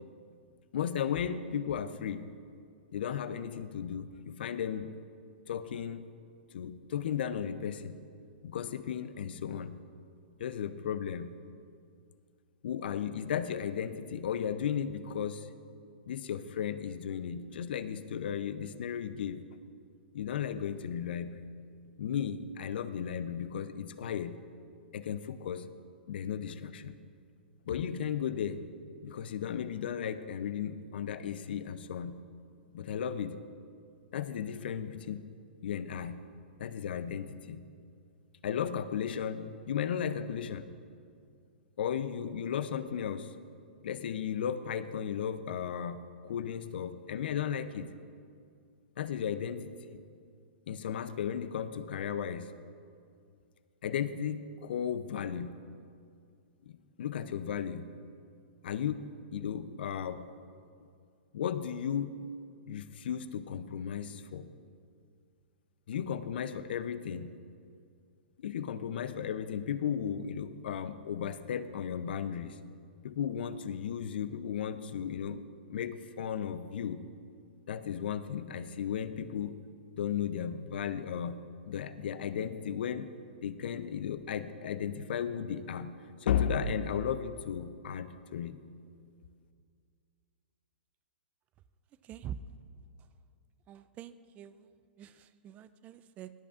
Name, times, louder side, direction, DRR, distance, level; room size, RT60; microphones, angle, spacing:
voice 1, 0.7-2.3 2.9-4.9 5.5-6.0 6.5-8.0 8.4-9.8 10.4-11.3 12.6-15.5 16.1-19.4 20.1-21.5 22.0-24.4 24.9-25.7 26.1-27.0 27.7-28.6 29.0-32.2 32.7-33.4 34.1-35.2 35.6-36.2 36.6-37.6 38.4-40.7 41.8-43.3 43.8-47.9 49.0-50.0 50.7-52.5 53.8-55.6 56.7-57.9 58.6-60.2 61.3-62.2 62.7-64.5 65.9-67.3 68.4-72.6 73.0-77.0 77.7-79.6 80.0-81.4 81.7-83.1 83.4-85.9 86.2-88.6, left 8 dB, 70° left, 12 dB, 0.6 m, -35 dB
voice 2, 92.0-92.4 93.7-94.7 95.0-96.3, right 10 dB, 25° right, 14 dB, 0.3 m, -45 dB
20.5 x 8.4 x 2.5 m, 2.3 s
hypercardioid pair, 130°, 6 cm